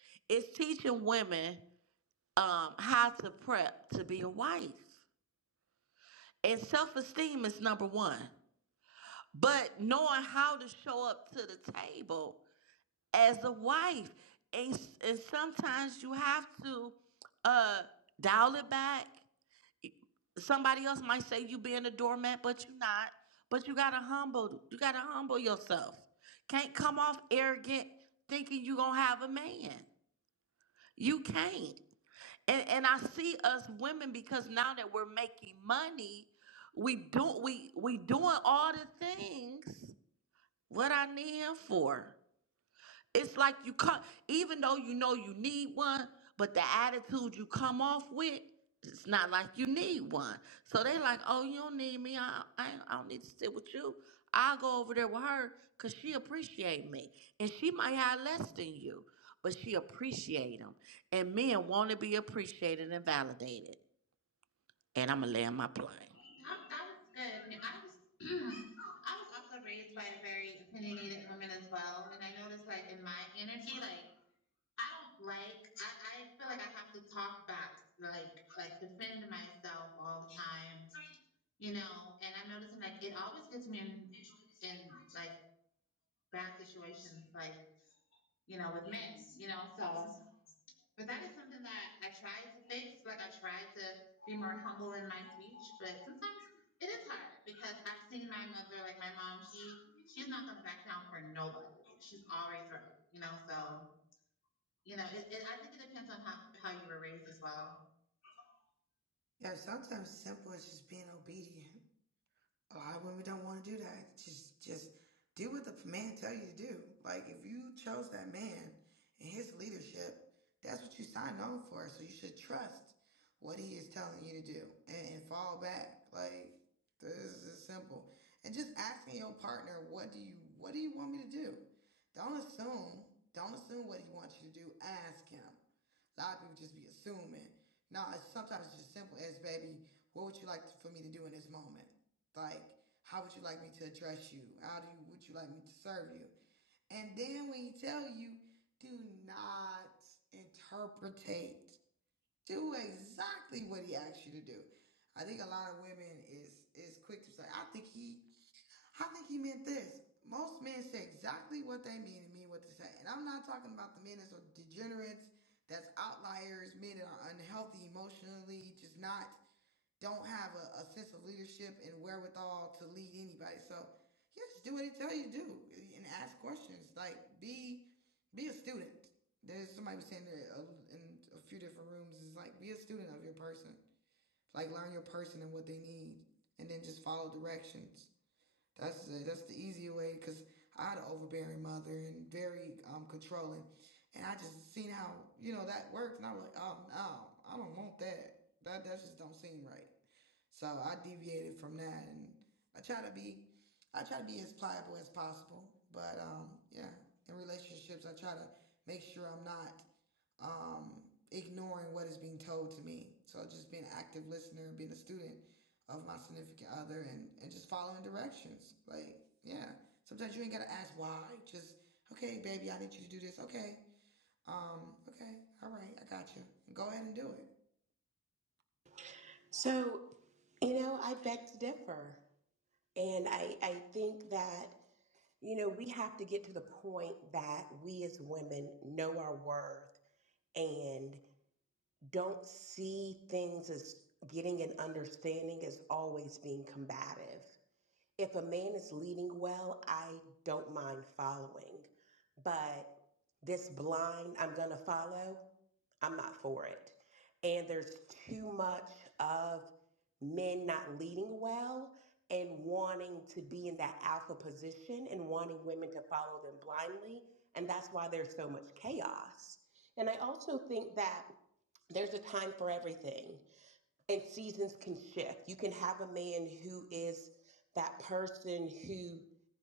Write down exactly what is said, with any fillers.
It's teaching women um, how to prep to be a wife. And self-esteem is number one. But knowing how to show up to the table as a wife. And, and sometimes you have to uh, dial it back. Somebody else might say you being a doormat, but you're not. But you gotta humble, you gotta humble yourself. Can't come off arrogant thinking you're gonna have a man. You can't. And and I see us women, because now that we're making money, we do we we doing all the things what I need him for. It's like you come, even though you know you need one, but the attitude you come off with, it's not like you need one. So they like, oh, you don't need me. I, I, I don't need to sit with you. I'll go over there with her because she appreciate me. And she might have less than you, but she appreciate them. And men want to be appreciated and validated. And I'm going to land my plane. I, I was good. I was, I was also raised by a very opinionated woman as well. And I noticed, like, in my energy, like, I don't like, I, I feel like I have to talk back, like, like defend myself all the time, you know, and I'm noticing, like, it always gets me in, in like, bad situations, like, you know, with men, you know, so, but that is something that I try to fix, like, I try to be more humble in my speech, but sometimes it is hard, because I've seen my mother, like, my mom, she, she's not gonna back down for nobody, she's always right, you know, so, you know, it, it, I think it depends on how, how you were raised as well. Yeah, sometimes simple is just being obedient. A lot of women don't want to do that. Just just do what the man tell you to do. Like, if you chose that man and his leadership, that's what you signed on for. So you should trust what he is telling you to do and, and fall back. Like, this is simple. And just asking your partner, what do you what do you want me to do? Don't assume. Don't assume what he wants you to do. Ask him. A lot of people just be assuming. No, it's sometimes it's just simple as, baby, what would you like to, for me to do in this moment? Like, how would you like me to address you? How do you, would you like me to serve you? And then when he tell you, do not interpretate. Do exactly what he asks you to do. I think a lot of women is is quick to say, I think he, I think he meant this. Most men say exactly what they mean and mean what they say. And I'm not talking about the men that's degenerates, that's outliers, men that are unhealthy emotionally, just not, don't have a, a sense of leadership and wherewithal to lead anybody. So, yeah, just do what he tell you to do and ask questions. Like, be be a student. There's somebody was saying there in a few different rooms, is like, be a student of your person. Like, learn your person and what they need, and then just follow directions. That's uh, that's the easier way, because I had an overbearing mother and very um, controlling. And I just seen how, you know, that worked. And I was like, oh, no, I don't want that. That, that just don't seem right. So I deviated from that. And I try to be, I try to be as pliable as possible. But, um, yeah, in relationships, I try to make sure I'm not um, ignoring what is being told to me. So just being an active listener and being a student of my significant other, and, and just following directions. Like, yeah, sometimes you ain't got to ask why. Just, okay, baby, I need you to do this. Okay. Um, okay. All right. I got you. And go ahead and do it. So, you know, I beg to differ. And I, I think that, you know, we have to get to the point that we as women know our worth and don't see things as getting an understanding as always being combative. If a man is leading well, I don't mind following. But this blind, I'm going to follow, I'm not for it. And there's too much of men not leading well and wanting to be in that alpha position and wanting women to follow them blindly. And that's why there's so much chaos. And I also think that there's a time for everything. And seasons can shift. You can have a man who is that person who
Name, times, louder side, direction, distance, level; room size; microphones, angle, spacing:
voice 1, 0.1-1.6 2.4-4.7 6.1-8.3 9.0-12.3 13.1-14.1 14.5-16.9 17.4-17.9 18.2-19.1 20.4-23.1 23.5-26.0 26.3-27.9 28.3-29.8 31.0-31.8 32.1-39.9 40.7-42.1 42.8-46.1 46.4-48.4 48.8-53.9 54.3-55.5 55.8-57.1 57.4-59.0 59.4-63.7 64.9-66.1, right 7 dB, 85° right, 0.5 m, -35 dB
voice 2, 66.1-74.1 74.8-77.7 78.0-81.2 81.6-85.3 86.3-87.5 88.5-90.2 91.0-96.5 96.8-103.9 104.9-107.8 108.2-108.6, left 2 dB, 65° left, 3.8 m, -46 dB
voice 3, 109.4-111.8 112.7-120.2 120.6-122.8 123.1-126.5 127.0-131.6 132.1-135.6 136.2-137.5 137.9-141.9 142.3-142.7 143.0-146.3 146.9-148.4 148.8-151.8 152.5-154.9 155.1-165.3 165.7-169.3 170.0-173.9 174.3-177.8 178.3-179.0 179.4-183.8 184.5-186.2 186.6-188.1 188.8-198.3 198.6-202.3 202.7-203.4 203.9-209.7 210.4-219.2 219.4-219.8 220.1-223.8 224.4-227.5, right 3 dB, 50° right, 1.2 m, -47 dB
voice 4, 228.9-230.0 230.6-232.2 233.0-234.7 235.4-239.9 240.5-241.2 242.0-243.9 244.2-247.4 248.2-251.8 252.4-252.9 253.4-255.4 256.0-256.8 257.1-259.6 260.2-261.9 262.3-267.2 267.5-269.6 270.0-271.2 271.9-273.8 274.1-279.2, right 3 dB, 35° right, 1.0 m, -41 dB
17.5 x 14.5 x 3.4 m
head